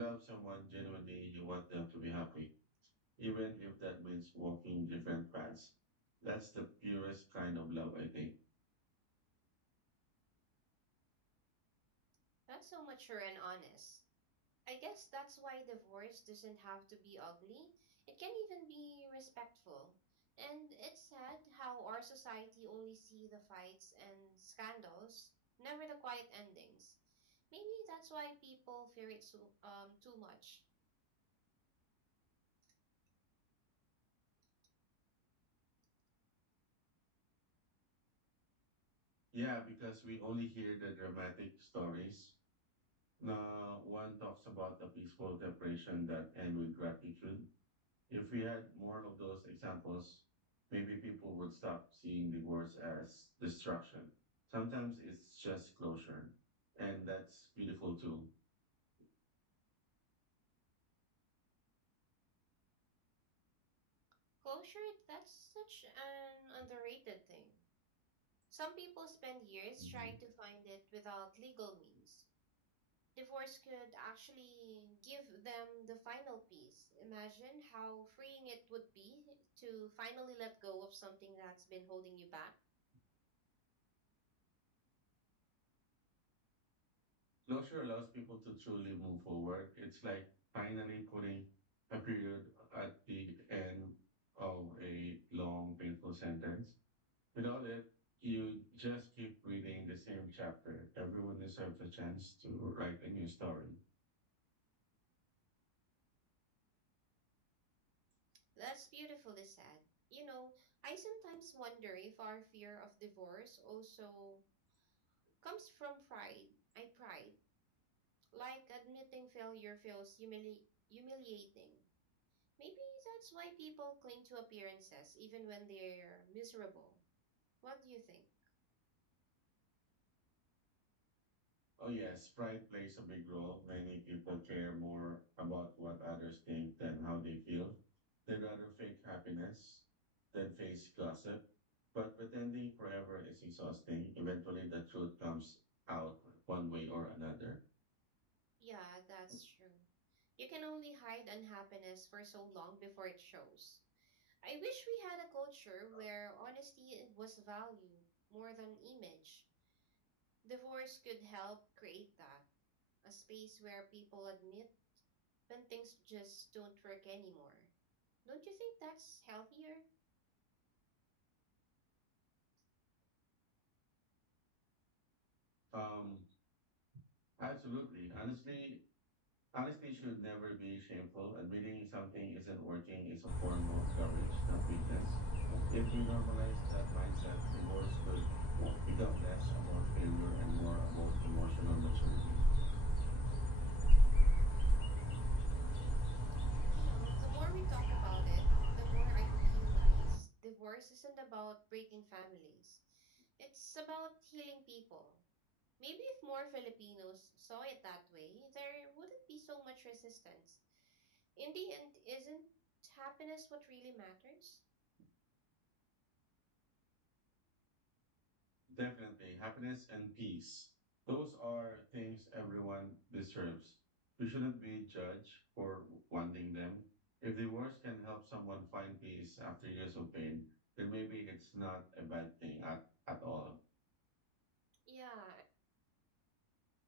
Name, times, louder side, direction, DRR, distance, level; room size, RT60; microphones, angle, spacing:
voice 1, 0.0-2.5 3.2-5.7 6.2-8.3 39.3-42.3 43.2-47.4 48.1-50.2 50.7-54.1 54.5-56.3 56.7-58.3 69.8-70.1 87.5-90.2 90.5-91.4 91.9-93.9 94.3-96.7 97.3-97.8 98.2-103.8 131.8-137.7 138.3-139.8 140.3-141.4 141.9-145.6 145.9-147.6 155.9-156.0 175.7-176.2 177.4-178.8 179.5-185.2 185.4-188.3 188.6-192.4 196.7-196.9 218.7-220.7 221.1-223.7 224.2-226.8 227.2-230.5 230.8-233.6, equal, 55° right, -2 dB, 1.4 m, -45 dB
voice 2, 12.5-14.0 14.7-20.0 20.4-25.3 25.6-26.9 27.2-30.6 64.4-67.5 68.5-72.2 73.2-82.5 108.6-109.8 110.1-114.4 115.4-117.3 118.3-120.6 120.9-121.8 122.6-127.0 127.6-128.2 148.6-149.8 150.4-158.0 158.3-159.4 160.4-162.4 163.0-164.7 165.5-167.7 168.2-169.8 196.7-198.4 198.7-205.2 205.8-212.4 212.8-214.6 234.9-235.4, right 6 dB, 90° right, 5 dB, 1.3 m, -52 dB
sound 1, 183.3-200.2, equal, 70° left, 0.4 m, -34 dB
3.3 x 2.0 x 2.7 m, 0.33 s
omnidirectional pair, 1.7 m